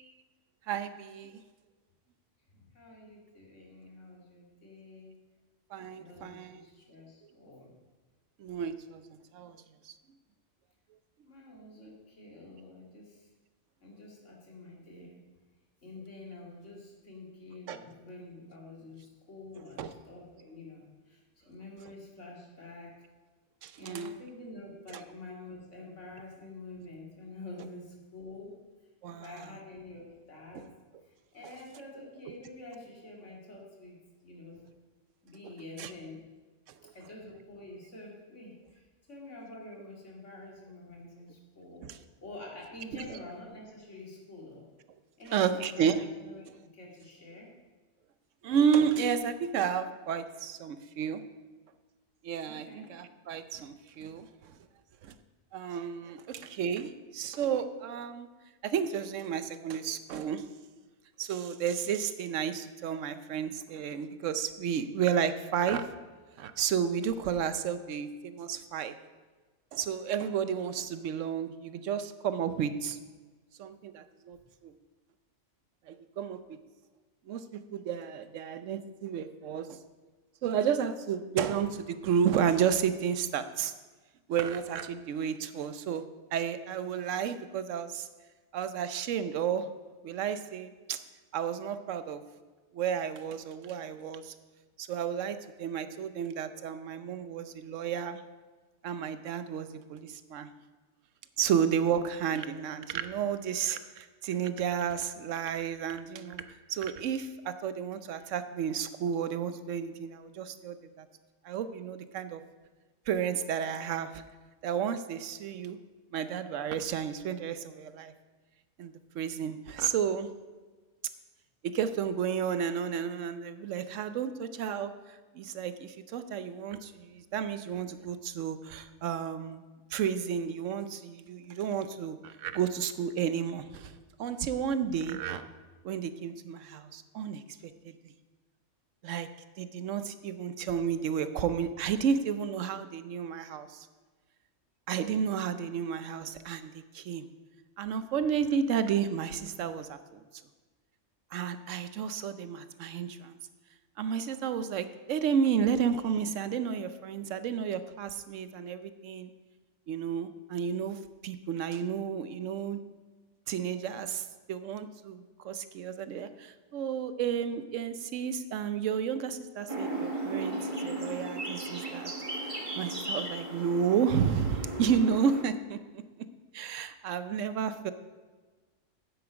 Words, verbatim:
Hi B. Fine, fine. No, it wasn't. How was yours? Wow. Okay. Mm, yes, I think I have quite some few. Yeah, I think I have quite some few. Um, okay. So um I think it was in my secondary school. So there's this thing I used to tell my friends then because we we're like five. So we do call ourselves the famous five. So everybody wants to belong. You could just come up with something that is not true. Like you come up with most people their their identity were false. So I just had to belong to the group and just say things that were not actually the way it was. So I I will lie because I was I was ashamed, or will I say I was not proud of where I was or who I was. So I will lie to them. I told them that um, my mom was a lawyer and my dad was a policeman. So they work hand in hand. You know, these teenagers lies and you know. So if at all they want to attack me in school or they want to do anything, I will just tell them that I hope you know the kind of parents that I have. That once they sue you, my dad will arrest you and you spend the rest of your life in the prison. So it kept on going on and on and on, and they'd be like, "Ah, don't touch her." It's like if you touch her, you want to. That means you want to go to um, prison. You want to. You, you don't want to go to school anymore. Until one day, when they came to my house unexpectedly, like they did not even tell me they were coming. I didn't even know how they knew my house. I didn't know how they knew my house, and they came. And unfortunately, that day my sister was at home too, and I just saw them at my entrance. And my sister was like, let them in, let them come inside. I didn't know your friends, I didn't know your classmates and everything, you know, and you know people now, you know, you know, teenagers, they want to cause chaos and they're like, oh, um, and sis, um, your younger sister said your parents is a lawyer, this is that. My sister was like, no, you know, I've never felt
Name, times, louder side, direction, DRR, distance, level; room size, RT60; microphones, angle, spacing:
voice 1, 0.7-1.4 5.7-6.6 8.4-9.6 9.8-9.9 17.7-17.8 19.8-19.9 23.6-24.2 29.0-29.5 30.5-30.7 35.4-35.5 35.8-35.9 36.8-36.9 41.8-42.0 42.9-43.2 45.3-46.0 48.4-51.2 52.2-54.5 55.0-55.1 55.5-58.3 58.6-60.4 61.2-65.9 66.4-68.9 69.7-73.0 73.6-74.4 74.6-74.7 75.9-76.6 77.3-79.8 80.4-83.7 84.3-86.0 86.3-88.1 88.5-89.7 90.0-91.0 91.3-92.2 92.7-94.3 94.8-98.2 98.8-100.5 101.4-111.1 111.4-112.4 113.1-114.2 114.6-115.8 116.1-118.1 118.8-120.3 121.6-129.6 129.9-135.4 135.8-137.9 139.0-139.3 139.6-143.9 144.9-147.3 147.8-150.2 151.3-153.4 154.0-159.3 159.9-162.8 163.5-172.1 172.4-176.0 176.5-177.9, right 7 dB, 85° right, 12 dB, 1.0 m, -32 dB
voice 2, 2.5-5.1 5.8-7.7 11.2-13.3 13.8-15.2 15.8-22.9 23.8-28.5 29.1-30.7 31.0-34.0 34.2-34.6 35.2-36.2 36.9-41.9 42.2-44.6 45.2-46.4 46.7-47.5 52.4-52.9, left 2 dB, 75° left, -2 dB, 2.5 m, -47 dB
sound 1, 169.7-175.4, right 2 dB, 30° right, 1.1 m, -36 dB
9.4 x 8.1 x 5.0 m, 1.3 s
omnidirectional pair, 1.3 m